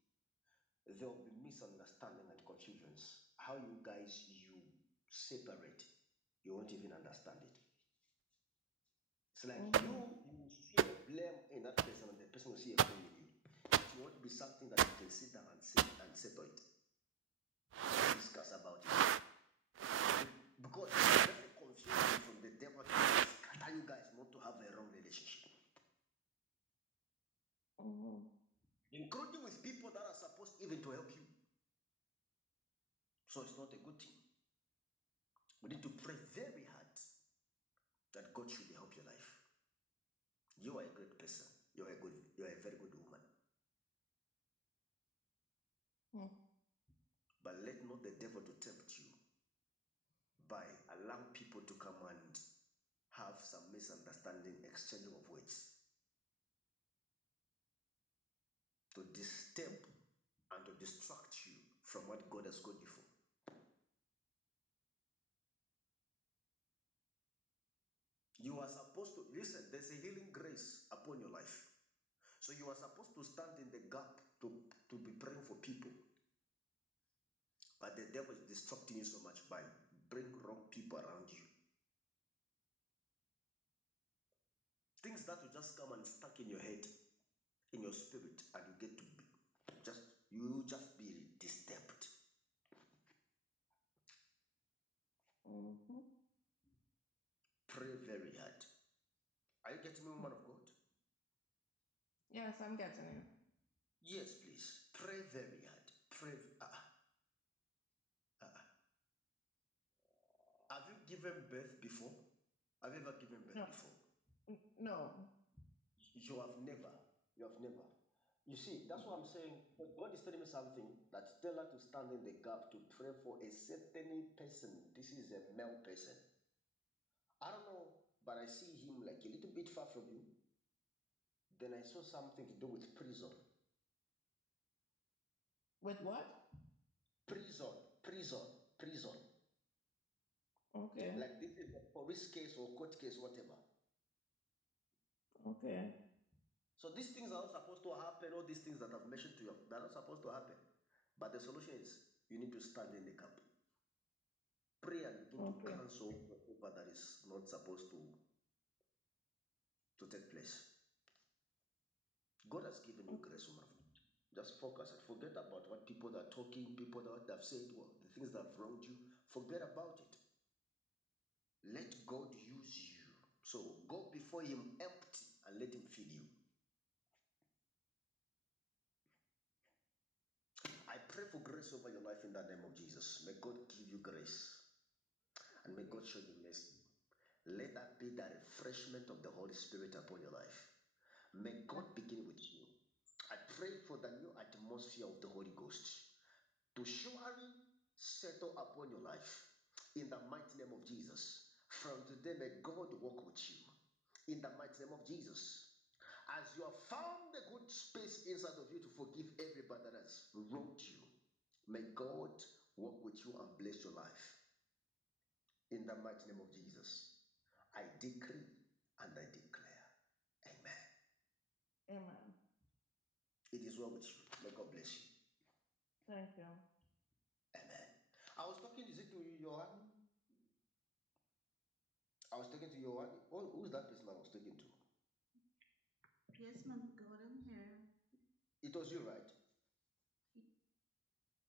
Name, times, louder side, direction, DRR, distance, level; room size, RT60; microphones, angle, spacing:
voice 1, 0.9-4.8 5.1-5.9 6.4-7.6 9.3-16.5 17.8-18.9 20.0-25.6 28.9-31.3 33.3-34.1 35.6-37.1 38.1-39.4 40.6-43.2 47.4-49.1 50.4-52.4 53.1-55.7 58.9-59.8 60.5-63.0 68.3-71.6 72.2-74.1 74.4-74.6 74.9-76.0 77.8-81.5 85.0-86.9 87.7-89.3 89.6-90.0 90.3-92.1 92.7-92.8 94.1-94.2 97.7-98.5 99.6-100.6 104.0-105.8 106.1-106.9 108.4-108.7 110.5-112.2 112.8-113.9 116.0-117.0 117.4-117.9 118.5-126.2 127.4-127.9 128.2-130.3 131.5-133.4 137.3-138.5 138.8-139.2 141.1-143.6 146.8-150.6 150.9-152.0 152.3-153.3 154.8-158.1 160.0-160.6 162.4-163.8 164.3-170.1 171.6-176.3 180.6-184.6 185.3-186.8 187.2-190.7 191.0-192.7 193.2-196.4 196.8-197.6 198.0-199.4 199.7-201.4 201.7-203.7 204.1-205.7 206.0-211.1 211.7-212.5 212.8-214.4 215.7-217.0 217.5-218.5 219.0-219.9 220.4-220.9 223.5-225.1 227.5-229.9 230.3-230.4 232.3-234.8 238.6-239.3, left 1 dB, 5° left, 2 dB, 1.4 m, -54 dB
voice 2, 9.5-10.0 27.8-28.3 46.1-46.3 59.7-59.8 95.4-96.0 100.2-100.3 102.3-103.3 113.5-113.7 114.5-115.3 118.9-119.2 135.8-136.3 140.7-141.2 145.3-145.9 155.4-155.8 163.1-163.4 185.9-186.0 191.7-191.9 216.3-216.4 221.9-222.3 226.1-226.6, left 2 dB, 45° left, 2 dB, 0.7 m, -50 dB
sound 1, 9.7-9.8 10.8-10.9 11.8-11.9 12.8-12.9 13.7-13.8 14.8-14.9 15.8-15.9 17.7-18.2 18.8-19.2 19.8-20.3 20.9-21.3 21.9-22.3 22.9-23.3, right 9 dB, 90° right, 0.3 m, -32 dB
voice 3, 236.4-237.8 240.3-240.4, right 1 dB, 75° right, 4 dB, 1.4 m, -55 dB
7.9 x 7.2 x 7.1 m, 0.72 s
head